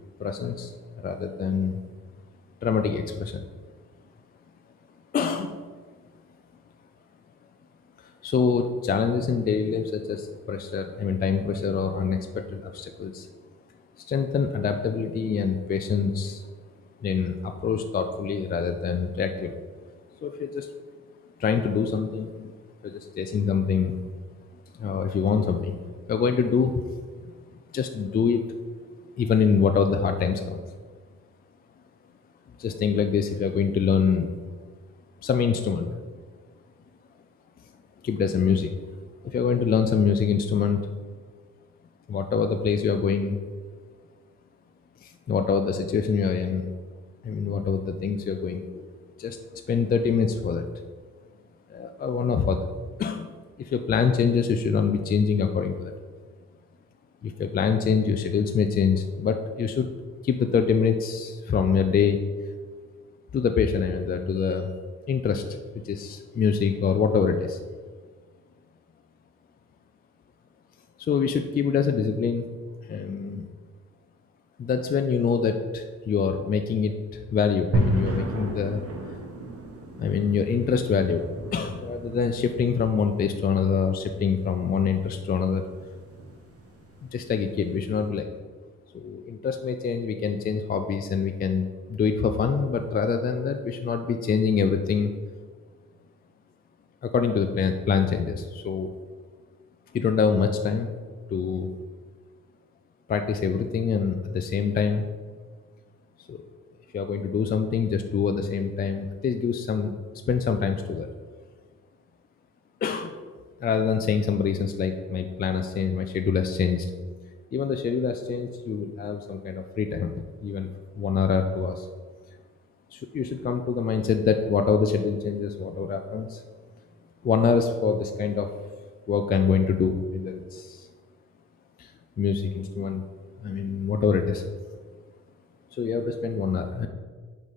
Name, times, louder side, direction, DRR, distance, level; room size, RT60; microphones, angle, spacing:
voice 1, 0.2-0.7 1.0-1.8 2.6-3.4 5.1-5.7 8.0-13.3 14.1-16.5 17.0-19.5 20.2-20.7 21.4-22.5 22.8-23.9 24.8-25.8 26.1-26.8 27.7-28.5 29.2-30.6 32.6-34.3 35.2-35.9 38.0-38.7 39.2-40.9 42.1-43.4 45.0-46.7 47.2-48.8 49.2-49.4 49.7-50.7 51.7-52.7 53.0-53.3 53.6-55.9 57.2-59.9 60.2-62.2 63.3-64.7 65.1-65.5 65.8-67.6 71.0-72.4 72.9-73.5 74.6-78.8 80.0-81.2 81.5-85.6 87.1-88.3 88.9-95.1 97.0-98.9 99.9-100.9 101.3-101.7 103.1-105.1 106.3-106.4 106.9-109.9 110.3-111.1 112.8-113.2 113.6-116.9 117.5-120.7 120.9-121.9 122.9-126.4 127.2-128.6 129.1-130.9 131.8-131.9 132.2-133.1 133.4-134.4 135.7-136.9, left 6 dB, 30° left, 6 dB, 0.4 m, -25 dB
sound 1, 77.7-88.0, right 1 dB, 50° right, 1.2 m, -34 dB
5.1 x 4.0 x 5.4 m, 1.5 s
cardioid pair, 90°, 30 cm